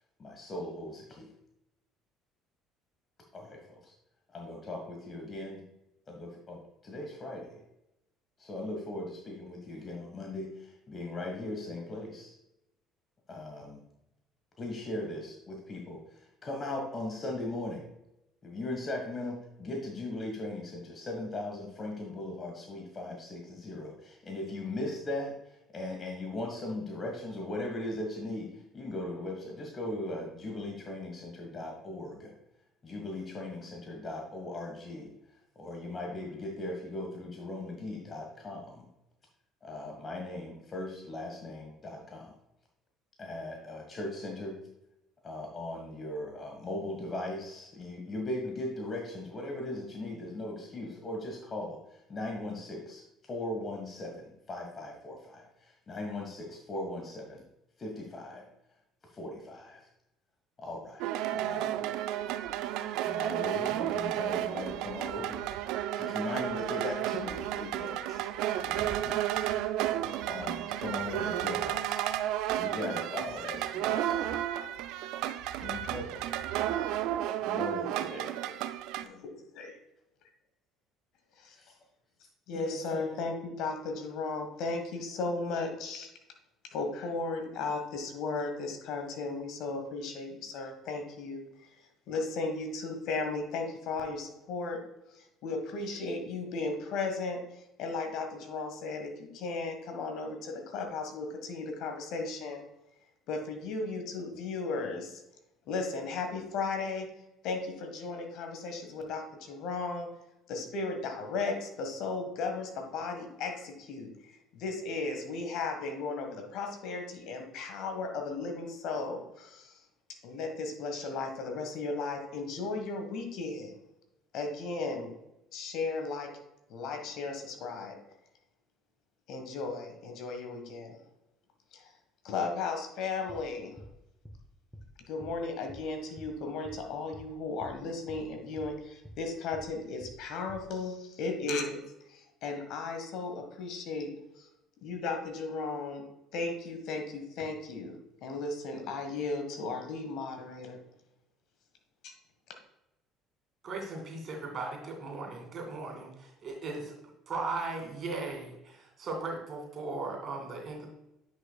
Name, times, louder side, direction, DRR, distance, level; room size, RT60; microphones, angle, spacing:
voice 1, 0.2-1.3 3.3-3.9 4.3-5.6 6.1-7.6 8.4-12.4 13.3-13.8 14.6-17.9 18.4-32.3 32.8-38.9 39.6-42.3 43.2-44.6 45.2-57.4 57.8-58.5 59.0-59.9 60.6-61.9 63.0-65.4 66.0-68.2 68.5-69.9 70.2-72.1 72.5-74.4 75.6-76.4 77.4-78.6 81.5-81.7 82.5-83.2, left 1 dB, 35° left, 2 dB, 1.5 m, -39 dB
sound 1, 61.0-79.1, right 12 dB, 70° right, 0.4 m, -32 dB
voice 2, 79.0-79.8 81.4-81.6 82.5-86.1 86.7-94.8 95.1-102.6 103.3-105.2 105.7-107.1 107.4-110.1 110.5-119.8 120.2-123.8 124.3-125.1 125.5-126.3 126.7-128.0 129.3-131.0 131.7-131.9 132.2-133.8 135.1-144.1 144.4-144.5 144.8-146.0 146.3-150.8 152.0-152.1, left 3 dB, 65° left, 5 dB, 1.5 m, -36 dB
sound 2, 133.3-133.4 133.8-133.9 134.2-134.4 134.7-134.9 135.2-135.4 135.7-135.8 136.2-136.3 136.6-136.8 137.1-137.3 137.6-137.8 138.1-138.2 138.6-138.7 139.0-139.2 139.5-139.7 140.0-140.2 140.5-140.6, equal, ahead, 1.2 m, -48 dB
voice 3, 153.6-157.0 157.3-160.9, right 3 dB, 50° right, 2 dB, 2.5 m, -37 dB
9.7 x 5.8 x 2.3 m, 0.88 s
hypercardioid pair, 60°, 0 cm